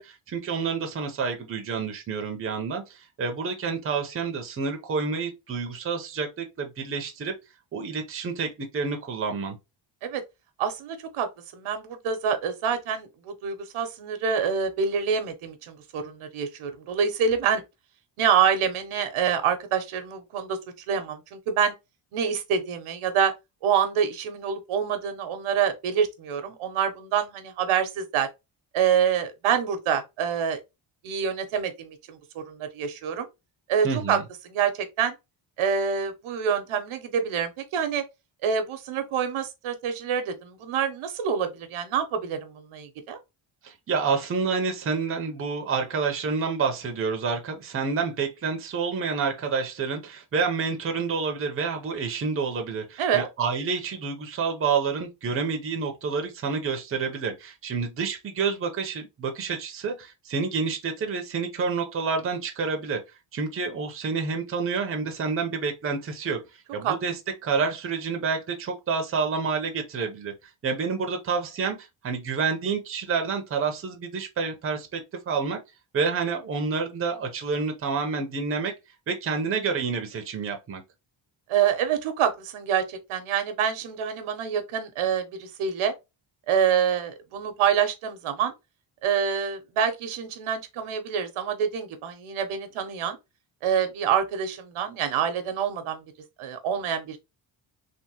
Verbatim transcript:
Çünkü onların da sana saygı duyacağını düşünüyorum bir yandan. Eee, buradaki, hani, tavsiyem de sınırı koymayı duygusal sıcaklıkla birleştirip o iletişim tekniklerini kullanman. Evet, aslında çok haklısın. Ben burada za eee, zaten bu duygusal sınırı, eee, belirleyemediğim için bu sorunları yaşıyorum. Dolayısıyla ben ne ailemi ne, eee, arkadaşlarımı bu konuda suçlayamam. Çünkü ben ne istediğimi ya da o anda işimin olup olmadığını onlara belirtmiyorum. Onlar bundan, hani, habersizler. Eee, ben burada, eee, iyi yönetemediğim için bu sorunları yaşıyorum. Eee, Hı çok hı. haklısın gerçekten, eee, bu yöntemle gidebilirim. Peki, hani, eee, bu sınır koyma stratejileri dedin. Bunlar nasıl olabilir? Yani ne yapabilirim bununla ilgili? Ya, aslında, hani, senden bu arkadaşlarından bahsediyoruz. Arka senden beklentisi olmayan arkadaşların veya mentörün de olabilir veya bu eşin de olabilir. Eee, Evet, aile içi duygusal bağların göremediği noktaları sana gösterebilir. Şimdi dış bir göz bakış bakış açısı seni genişletir ve seni kör noktalardan çıkarabilir. Çünkü o seni hem tanıyor hem de senden bir beklentisi yok. çok Ya, bu haklısın. destek karar sürecini belki de çok daha sağlam hale getirebilir. Ya, benim burada tavsiyem, hani, güvendiğin kişilerden tarafsız bir dış pe perspektif almak ve, hani, onların da açılarını tamamen dinlemek ve kendine göre yine bir seçim yapmak. Eee, evet, çok haklısın gerçekten. Yani, ben şimdi, hani, bana yakın, eee, birisiyle, eee, bunu paylaştığım zaman, eee, belki işin içinden çıkamayabiliriz ama dediğin gibi, hani, yine beni tanıyan, eee, bir arkadaşımdan, yani, aileden olmadan biris eee, olmayan bir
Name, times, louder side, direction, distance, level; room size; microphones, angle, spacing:
voice 1, 0.0-7.3 7.7-9.6 33.8-34.2 43.6-63.0 63.3-66.4 66.7-67.2 67.4-70.3 70.6-75.6 75.9-78.7 79.1-80.8, right 5 dB, 30° right, 0.6 m, -28 dB
voice 2, 10.6-11.3 11.5-17.6 18.2-20.6 20.9-21.7 22.1-23.3 23.6-28.3 28.7-30.6 31.0-33.3 33.7-34.2 34.4-35.1 35.6-38.0 38.4-43.2 53.0-53.3 66.8-67.0 81.5-85.9 86.5-88.5 89.0-93.2 93.6-96.0 96.4-97.2, right 7 dB, 85° right, 0.9 m, -26 dB
3.5 x 2.5 x 2.8 m
wide cardioid pair, 170°, 48 cm